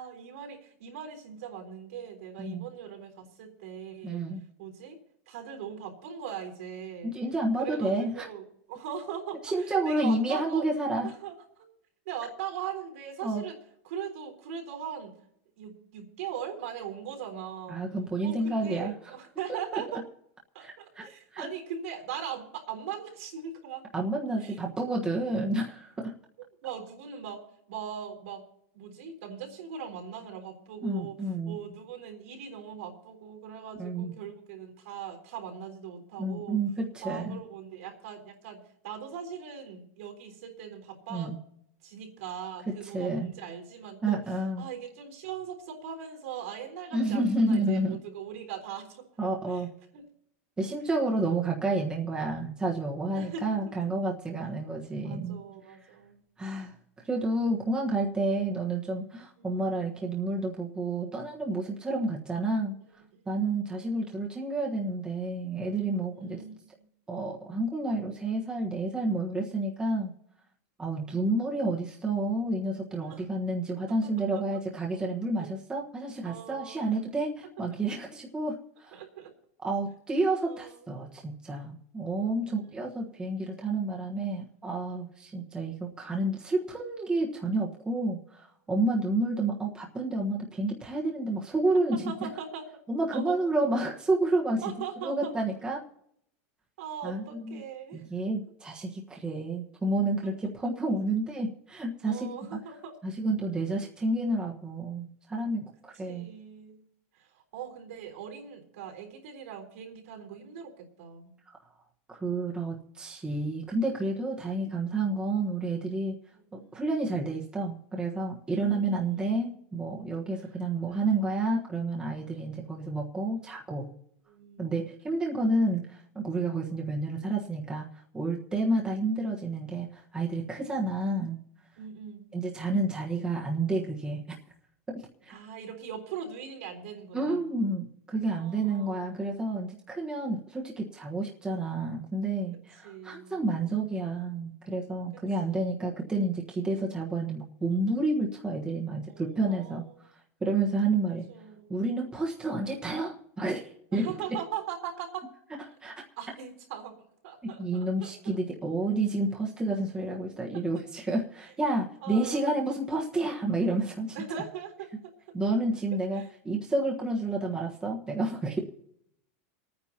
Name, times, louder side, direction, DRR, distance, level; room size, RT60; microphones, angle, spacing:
voice 1, 0.0-4.2 4.6-5.0 5.3-7.1 7.6-10.7 11.0-11.7 12.1-13.6 13.8-15.1 15.6-17.8 18.2-20.0 20.5-23.8 24.4-24.6 26.6-27.4 27.7-28.4 28.7-31.2 31.5-36.6 37.0-38.6 38.8-41.3 41.8-44.2 44.6-49.1 49.5-49.6 49.9-50.0 51.2-51.8 52.1-52.3 53.2-53.9 55.0-56.2 59.4-59.9 63.1-63.2 63.6-63.9 66.1-66.9 71.0-71.4 73.0-73.2 74.0-74.6 75.4-75.5 76.2-76.8 78.9-79.3 80.5-80.8 82.4-82.7 92.1-92.7 93.1-93.4 94.6-95.3 96.8-98.0 100.2-100.3 102.0-102.9 106.0-106.9 107.1-111.3 114.4-114.7 116.5-116.7 118.5-119.4 120.9-121.6 124.3-124.7 128.5-128.9 131.8-132.3 135.3-137.4 138.4-139.2 142.8-143.4 145.5-145.9 149.1-149.8 151.1-151.8 153.9-155.3 156.2-157.0 157.2-158.4 160.5-160.8 162.0-162.6 164.1-164.9 166.1-166.3, right 8 dB, 75° right, 2 dB, 3.7 m, -40 dB
voice 2, 4.0-4.4 7.0-8.3 9.4-11.1 13.2-13.4 17.7-18.9 19.7-19.8 20.6-21.5 23.9-26.1 30.8-31.6 33.8-34.1 36.2-37.4 41.1-41.3 42.9-43.3 44.0-44.6 46.9-48.0 49.2-49.7 50.6-55.4 56.4-56.7 57.0-62.7 63.3-66.4 67.1-70.1 70.8-79.0 79.6-92.3 92.9-94.6 95.0-95.8 97.0-97.6 97.9-102.3 103.0-106.3 112.1-116.2 116.5-123.9 124.6-127.9 128.1-131.4 132.3-134.2 134.9-135.3 137.1-149.8 150.4-151.3 151.7-154.1 155.8-155.9 157.6-164.2 165.3-168.6, right 2 dB, 10° right, -2 dB, 1.3 m, -30 dB
27.5 x 9.5 x 2.9 m, 0.72 s
supercardioid pair, 155°, 8 cm